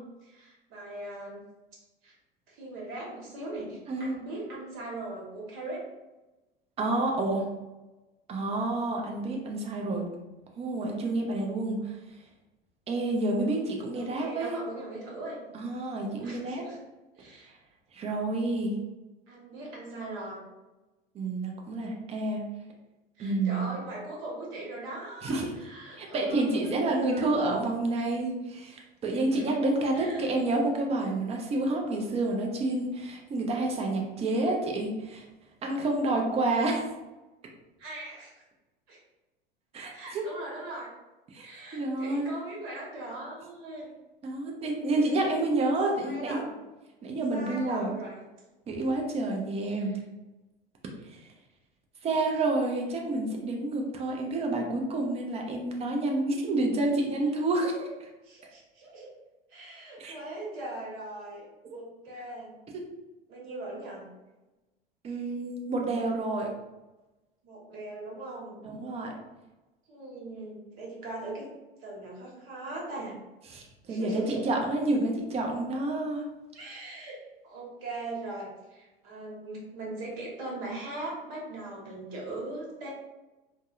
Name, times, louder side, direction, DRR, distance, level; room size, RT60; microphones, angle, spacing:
voice 1, 0.0-1.4 2.0-2.1 2.5-5.8 13.9-15.4 16.2-16.8 17.2-17.5 19.3-20.4 23.2-27.3 29.0-29.4 29.9-30.3 37.8-38.3 38.9-39.0 39.9-40.9 41.4-43.9 45.9-46.5 47.3-48.2 49.7-49.9 58.2-59.1 59.5-61.4 61.7-62.5 63.3-64.0 67.4-68.6 69.9-71.5 71.8-73.1 73.9-74.5 76.5-77.2 77.4-82.9, right 2 dB, 55° right, -3 dB, 1.1 m, -40 dB
voice 2, 3.9-4.3 6.8-7.5 8.3-10.1 10.6-12.0 12.9-14.6 15.5-16.6 17.9-18.7 21.1-22.4 23.2-23.7 25.2-25.5 25.9-35.2 35.6-36.9 39.7-40.2 41.3-41.5 41.7-42.3 44.2-46.5 47.0-47.9 48.7-49.9 51.0-51.2 52.0-58.1 60.0-60.2 61.7-61.8 62.7-62.8 65.0-66.5 68.6-69.1 73.5-76.2, right 2 dB, 20° right, 1 dB, 0.5 m, -29 dB
2.6 x 2.0 x 2.4 m, 1.1 s
figure-of-eight pair, 80°, 29 cm